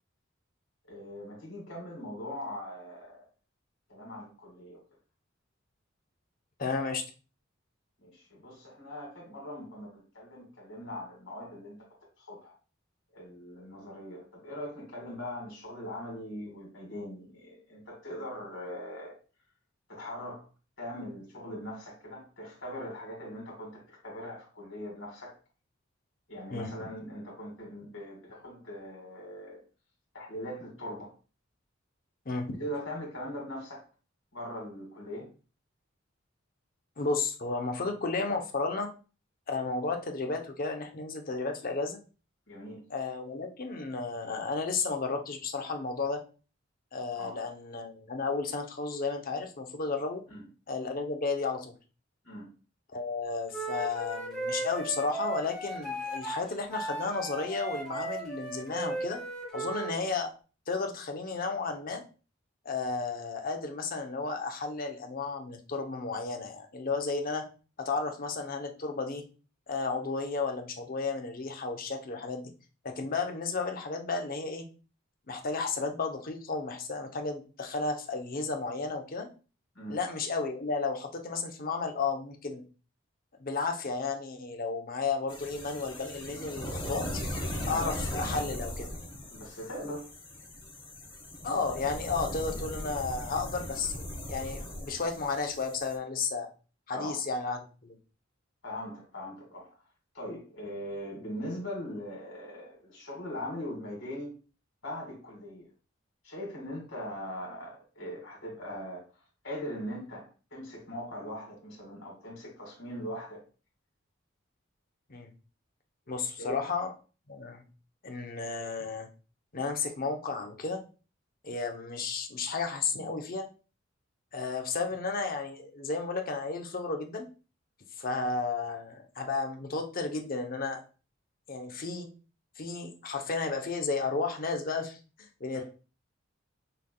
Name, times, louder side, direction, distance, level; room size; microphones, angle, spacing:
voice 1, 0.9-3.3 3.9-4.8 8.0-11.8 12.3-12.5 13.1-19.2 19.9-20.5 20.8-25.3 26.3-29.6 30.1-31.1 32.6-33.8 34.3-35.3 42.5-42.8 47.1-47.4 50.3-50.4 52.2-52.5 79.8-80.0 89.3-90.1 96.9-97.2 98.6-99.7 100.1-104.3 104.8-105.6 106.2-109.1 109.4-113.4 116.4-116.6 135.5-135.6, equal, 70° left, 2.2 m, -41 dB
voice 2, 6.6-7.0 26.5-26.7 32.3-32.6 37.0-38.9 39.5-42.0 42.9-46.2 46.9-50.2 50.7-51.8 52.9-59.2 59.5-60.3 60.7-62.0 62.6-67.4 67.8-69.2 69.7-72.5 72.8-74.7 75.3-79.3 79.9-82.6 83.4-87.2 87.7-88.9 91.4-93.9 94.3-96.5 96.9-98.0 115.1-115.3 116.1-116.9 117.3-117.6 118.0-119.1 119.5-120.8 121.4-123.4 124.3-127.3 128.0-130.8 131.5-132.1 132.6-135.0 135.4-135.6, left 4 dB, 45° left, 0.8 m, -33 dB
Wind instrument woodwind instrument, 53.5-59.9, right 2 dB, ahead, 1.8 m, -36 dB
sound 1, 85.3-95.9, left 1 dB, 25° left, 1.2 m, -38 dB
5.7 x 3.4 x 2.3 m
head